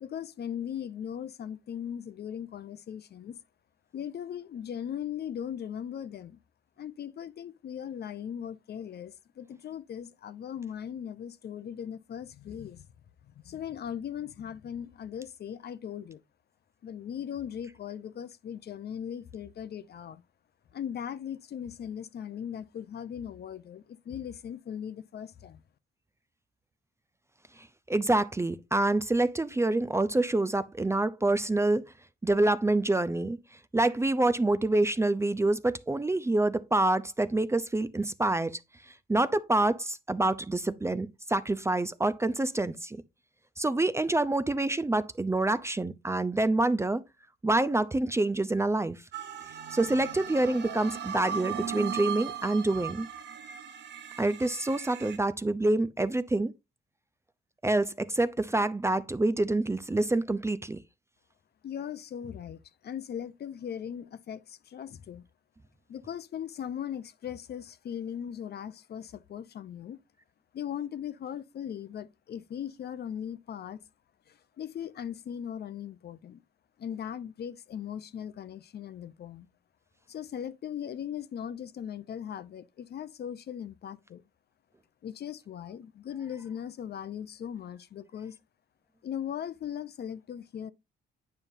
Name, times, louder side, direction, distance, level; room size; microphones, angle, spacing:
voice 1, 0.0-3.4 3.9-6.4 6.8-12.9 13.4-16.2 16.8-20.2 20.7-25.6 61.6-65.2 65.9-70.0 70.5-73.8 74.3-76.4 76.8-79.5 80.1-84.2 85.0-88.4 89.0-90.7, left 9 dB, 55° left, 0.7 m, -39 dB
voice 2, 27.9-31.8 32.2-33.4 33.7-38.6 39.1-43.0 43.6-47.0 47.4-49.0 49.7-53.1 54.2-56.5 57.6-60.8, right 2 dB, 15° right, 0.5 m, -27 dB
sound 1, 49.1-55.2, right 8 dB, 65° right, 1.2 m, -38 dB
9.0 x 5.3 x 2.7 m
cardioid pair, 90°, 20 cm